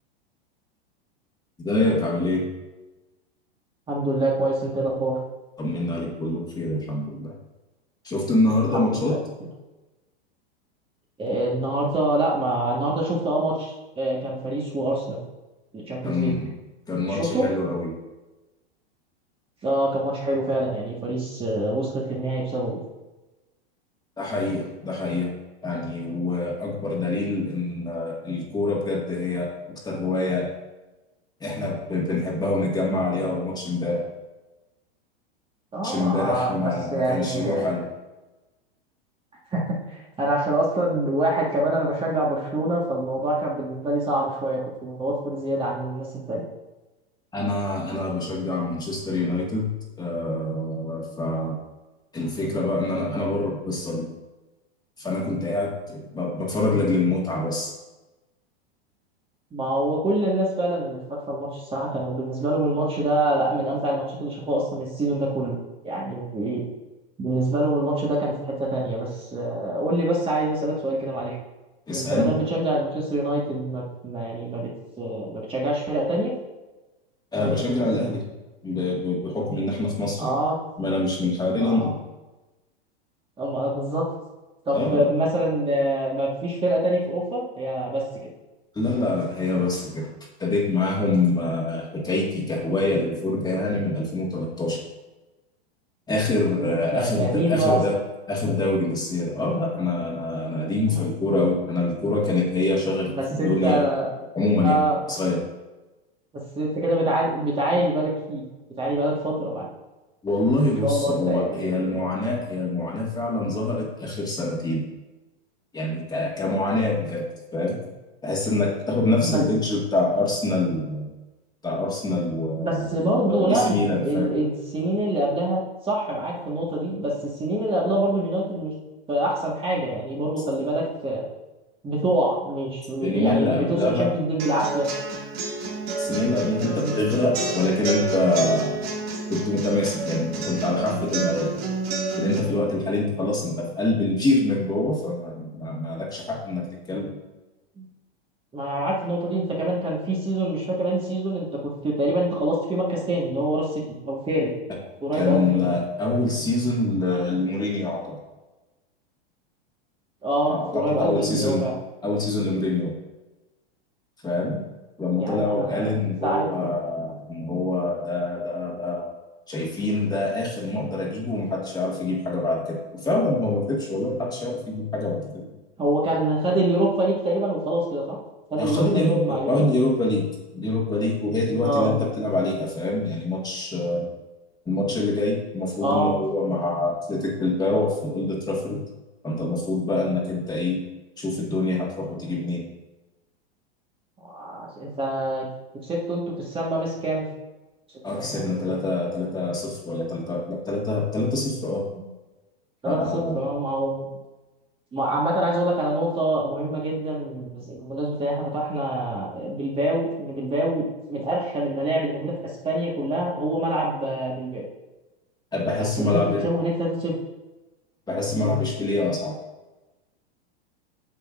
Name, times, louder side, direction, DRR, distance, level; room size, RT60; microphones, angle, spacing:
voice 1, 1.6-2.5 5.6-7.4 8.0-9.1 16.0-16.5 16.9-17.9 24.2-25.3 25.6-30.5 31.4-34.0 35.8-37.9 47.3-49.7 50.0-51.6 52.1-54.1 55.0-57.7 71.9-72.3 77.3-78.2 78.6-80.4 80.8-82.0 84.7-85.1 88.7-90.1 90.4-94.8 96.1-98.0 98.3-103.8 104.3-104.8 105.1-105.4 110.2-114.9 115.7-117.3 117.5-117.8 118.2-121.1 121.6-124.3 133.0-134.1 136.0-138.8 139.3-141.6 142.2-147.1 155.1-158.2 160.5-161.7 162.0-162.9 164.2-164.6 165.0-169.1 169.5-175.5 178.6-184.1 184.7-188.8 189.2-190.8 191.2-192.7 198.0-201.9 202.8-203.5 215.5-216.4 218.1-219.3, left 2 dB, 10° left, -2 dB, 1.8 m, -25 dB
voice 2, 3.9-5.2 8.7-9.2 11.2-15.2 15.7-16.3 17.1-17.5 19.6-22.8 35.7-37.7 39.5-39.6 39.9-46.4 59.5-61.0 61.3-65.6 65.8-66.6 67.2-71.3 71.9-74.7 75.0-76.3 77.4-78.1 80.2-80.6 81.5-81.9 83.4-84.1 84.6-88.0 96.6-97.8 100.9-101.0 103.1-104.1 104.6-105.0 106.5-108.4 108.8-109.7 110.8-111.8 119.2-119.4 122.6-128.7 129.1-131.2 131.8-134.9 136.7-137.0 147.8-147.9 148.5-154.5 155.0-155.7 160.2-161.7 165.2-165.9 166.2-166.7 175.8-178.2 178.5-179.6 181.6-181.9 185.8-186.2 194.2-195.4 195.8-197.3 198.2-198.4 202.8-204.1 204.9-212.3 212.6-214.7 215.8-217.1 218.3-218.6, right 1 dB, 15° right, -3 dB, 1.5 m, -25 dB
sound 1, 134.4-142.4, right 3 dB, 70° right, 2.3 m, -29 dB
9.1 x 6.8 x 2.5 m, 1.1 s
hypercardioid pair, 120°, 32 cm